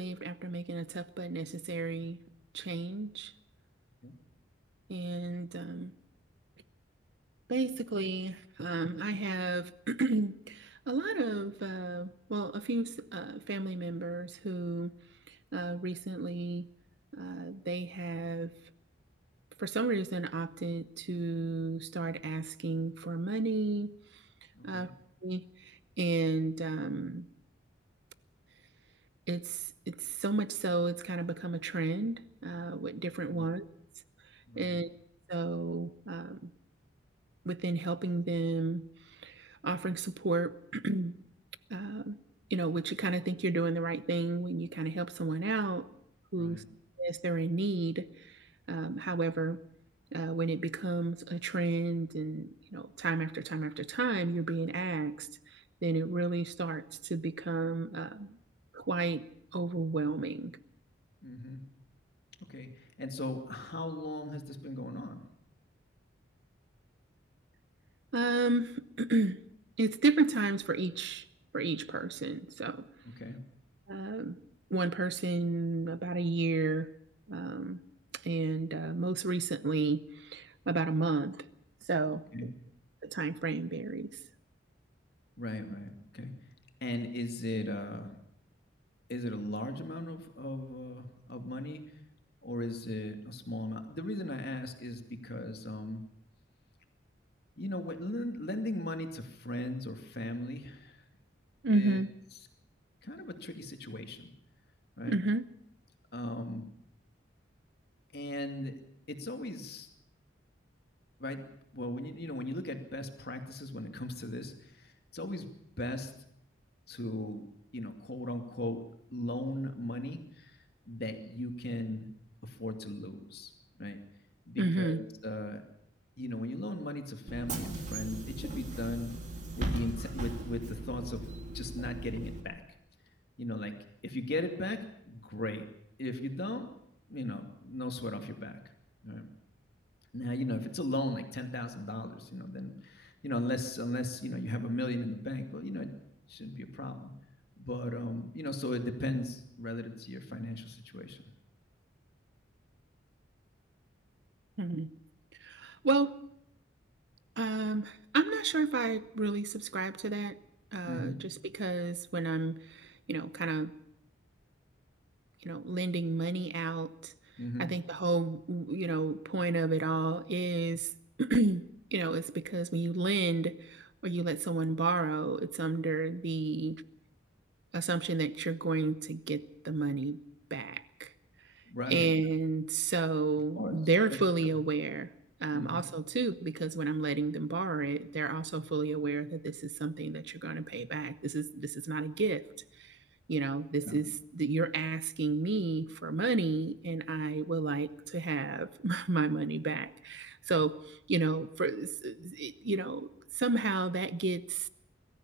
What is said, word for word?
after making a tough but necessary change. And um, basically, um, I have a lot of, uh, well, a few uh, family members who uh, recently, uh, they have, for some reason, opted to start asking for money. Uh, and um, it's it's so much so it's kind of become a trend uh, with different ones. And so um, within helping them, offering support, um, you know, which you kind of think you're doing the right thing when you kind of help someone out who Right. says they're in need. Um, however, uh, when it becomes a trend and, you know, time after time after time you're being asked, then it really starts to become uh, quite overwhelming. hmm Okay. And so, how long has this been going on? Um, it's different times for each for each person. So, Okay. um, one person about a year, um, and uh, most recently about a month. So Okay. the time frame varies. Right. Right. Okay. And is it uh is it a large amount of of uh, of money, or is it a small amount? The reason I ask is because um you know when len- lending money to friends or family Mm-hmm. is kind of a tricky situation, right? Mm-hmm. Um, and it's always right. Well, when you you know when you look at best practices when it comes to this, it's always best to you know quote unquote loan money that you can afford to lose, right? Mm-hmm. Because uh, you know when you loan money to family and friends, it should be done with the intent, with with the thoughts of just not getting it back. You know, like if you get it back, great. If you don't, you know, no sweat off your back. Right? Now, you know, if it's a loan like ten thousand dollars, you know, then, you know, unless unless you know you have a million in the bank, well, you know, it shouldn't be a problem. But um, you know, so it depends relative to your financial situation. Mm-hmm. Well, um, I'm not sure if I really subscribe to that. Uh, hmm just because when I'm, you know, kind of, you know, lending money out, I hmm think the whole, you know, point of it all is, you know, it's because when you lend or you let someone borrow, it's under the assumption that you're going to get the money back. Right. And Of so course. they're Yes. fully aware. Um, hmm also, too, because when I'm letting them borrow it, they're also fully aware that this is something that you're going to pay back. This is this is not a gift. You know, this Yeah. is that you're asking me for money, and I would like to have my money back. So, you know, for you know, somehow that gets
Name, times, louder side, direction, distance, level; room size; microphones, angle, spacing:
voice 1, 0.0-2.2 2.5-3.3 4.9-5.9 7.5-14.9 15.3-16.6 17.1-18.5 19.6-23.9 24.6-24.9 25.2-25.4 26.0-27.3 29.3-33.6 34.6-34.9 35.3-36.5 37.4-38.8 39.2-41.1 41.7-42.2 42.5-45.9 46.3-46.6 47.0-48.1 48.7-49.6 50.1-55.3 55.8-58.4 58.7-59.2 59.5-60.5 68.1-69.4 69.8-71.2 71.5-72.9 73.9-74.4 74.7-76.9 77.3-77.8 78.2-81.4 81.9-82.5 83.0-84.1 101.6-102.1 105.1-105.5 124.6-125.0 154.6-154.9 155.4-156.2 157.4-160.4 160.7-163.7 165.4-167.1 167.6-170.9 171.2-171.6 171.9-176.8 177.7-180.2 180.5-181.1 181.9-185.1 185.4-192.4 192.9-193.0 193.3-203.1 203.4-204.7, right 3 dB, 65° right, 0.8 m, -32 dB
voice 2, 24.6-24.9 33.3-33.5 34.5-34.8 46.3-46.6 61.2-61.7 62.5-65.2 73.2-73.4 82.3-82.5 85.4-86.4 86.8-88.2 89.1-91.8 92.4-96.0 97.6-101.0 101.7-102.0 103.0-104.3 105.0-105.2 106.1-106.7 108.1-108.7 109.1-109.9 111.2-111.4 111.7-114.5 115.1-115.5 115.8-116.1 116.9-117.5 117.7-118.8 119.1-120.5 120.9-122.1 122.4-123.5 123.8-124.0 124.5-125.6 126.2-129.1 129.6-132.6 133.4-133.8 134.0-135.7 136.0-136.7 137.1-138.6 139.0-139.3 140.1-145.9 146.3-147.2 147.6-151.2 160.8-161.2 167.4-167.7 181.7-182.2 183.6-183.8 184.1-184.2 185.5-185.8 193.8-194.0, left 1 dB, 55° left, 2.5 m, -37 dB
Bus / Engine, 127.3-132.4, right 1 dB, 40° right, 2.4 m, -38 dB
22.0 x 14.0 x 8.6 m
head